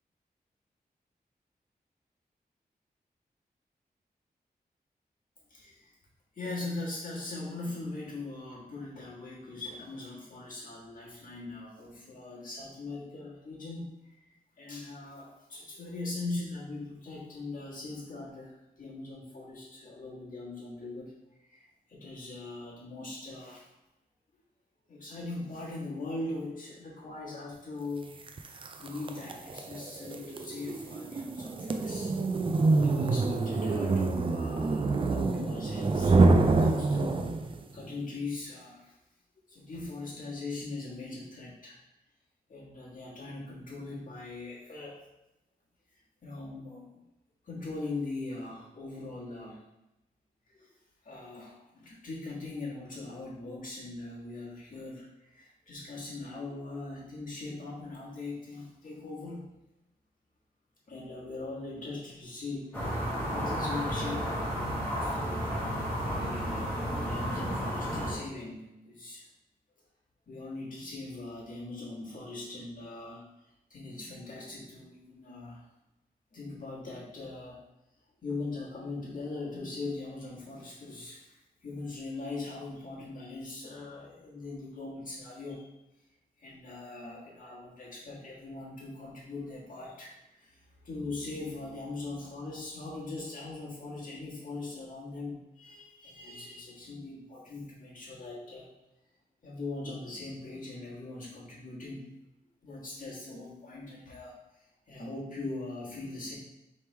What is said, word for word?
Yeah, so that's that's a wonderful way to uh, put it that way because Amazon forests are the lifeline uh, of uh, the South America region, and uh, it's, it's very essential that we protect and uh, safeguard uh, the Amazon forest along with the Amazon River. It is uh, the most uh, exciting part in the world, which requires us to believe that it's necessary to save uh, the Amazon forest. Never expected uh, to uh, to ourselves when it comes to cutting trees. Uh, so deforestation is a major threat, and uh, they are trying to control it by uh, you know um, controlling the uh, overall uh, uh, tree cutting and also how it works. And uh, we are here discussing how uh, things shape up and how they think, take over. And uh, we are all interested to see how things are going to shape up after the Amazon forest saving. Because we all need to save uh, the Amazon forest, and uh, I think it's fantastic to even uh, think about that. Uh, humans are coming together to save the Amazon forest because humans realize how important that is uh, in, the, in the global scenario. And uh, you know, I would expect everyone to contribute their part to save uh, the Amazon forest, not just Amazon forest, any forest around them. And it's, it's extremely important to make sure that uh, everyone's on the same page and everyone's contributing. That's that's the whole point, and uh, I hope you uh, feel the same.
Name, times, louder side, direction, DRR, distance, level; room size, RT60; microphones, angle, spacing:
voice 1, 5.5-5.9 6.3-14.3 14.6-21.1 21.4-23.6 24.9-28.2 28.5-32.4 32.8-37.3 37.7-38.9 39.5-41.8 42.5-45.0 46.2-47.0 47.4-49.7 50.5-50.7 51.0-59.5 60.9-65.5 66.1-69.3 70.3-73.2 73.7-75.6 76.3-77.6 78.2-85.7 86.4-98.7 99.4-102.1 102.6-106.3, left 3 dB, 60° left, -6 dB, 1.4 m, -41 dB
Electrical Tape Pull - Slow, 28.3-37.6, right 3 dB, 35° right, 0.3 m, -26 dB
sound 1, 62.7-68.1, equal, 10° left, 1.4 m, -32 dB
3.4 x 3.1 x 4.3 m, 0.93 s
wide cardioid pair, 110°, 16 cm